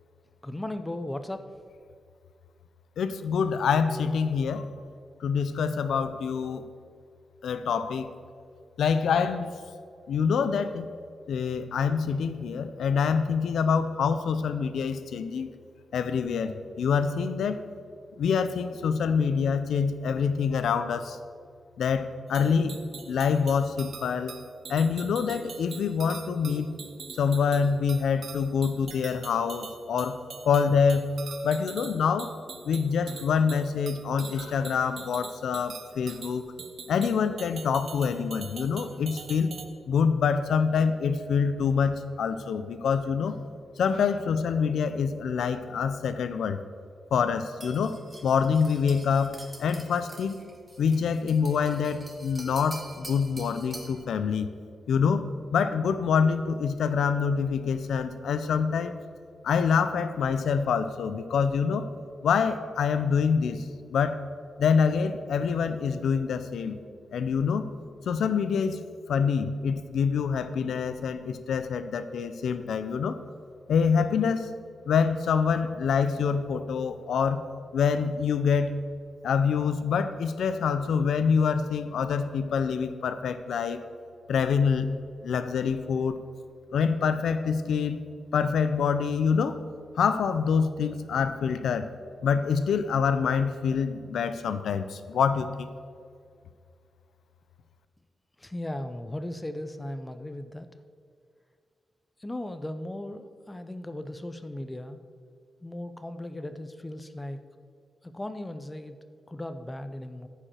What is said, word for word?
Good morning, bro. What's up? It's good. I am sitting here to discuss about you a topic. Like I'm, you know that uh, I am sitting here and I am thinking about how social media is changing everywhere. You are seeing that we are seeing social media change everything around us. That early life was simple, and you know that if we want to meet someone, we had to go to their house or call them. But you know now with just one message on Instagram, WhatsApp, Facebook, anyone can talk to anyone. You know it's feel good, but sometimes it's feel too much also, because you know sometimes social media is like a second world for us. You know morning we wake up and first thing we check in mobile, that not good morning to family, you know but good morning to Instagram notifications. And sometimes I laugh at myself also, because you know why I am doing this. But then again, everyone is doing the same. And you know social media is funny. It give you happiness and stress at the ta- same time. You know a happiness when someone likes your photo, or when you get views. But stress also when you are seeing other people living perfect life, traveling luxury food, and perfect skin, perfect body. You know half of those things are filtered, but still our mind feel bad sometimes. What do you think? Yeah, what you say this, I'm agree with that. You know, the more I think about the social media, more complicated it feels like. I can't even say it good or bad anymore.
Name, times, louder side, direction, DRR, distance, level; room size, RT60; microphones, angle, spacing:
voice 1, 0.4-1.5 98.4-100.7 102.2-105.0 105.6-107.4 108.0-109.0 109.3-110.3, left 1 dB, 10° left, 9 dB, 0.5 m, -37 dB
voice 2, 3.0-4.6 5.2-6.7 7.4-8.1 8.8-9.5 10.1-10.9 11.3-15.5 15.9-17.6 18.2-21.2 21.8-22.8 23.1-24.3 24.7-26.7 27.2-30.2 30.4-31.2 31.4-32.3 32.6-36.5 36.9-39.5 39.9-43.4 43.8-46.6 47.1-47.9 48.2-50.4 50.8-54.5 54.9-58.9 59.4-61.9 62.2-63.6 63.9-64.2 64.6-66.8 67.1-67.6 68.1-68.8 69.1-73.2 73.7-74.5 74.9-77.4 77.7-78.7 79.2-83.8 84.3-84.9 85.2-86.2 86.7-88.0 88.3-89.6 89.9-91.9 92.2-95.7, left 6 dB, 90° left, 11 dB, 0.5 m, -26 dB
sound 1, 22.3-39.7, right 5 dB, 60° right, 0.8 m, -43 dB
sound 2, 47.6-54.0, right 2 dB, 15° right, 1.2 m, -46 dB
14.5 x 5.0 x 4.3 m, 2.2 s
wide cardioid pair, 135°, 0 cm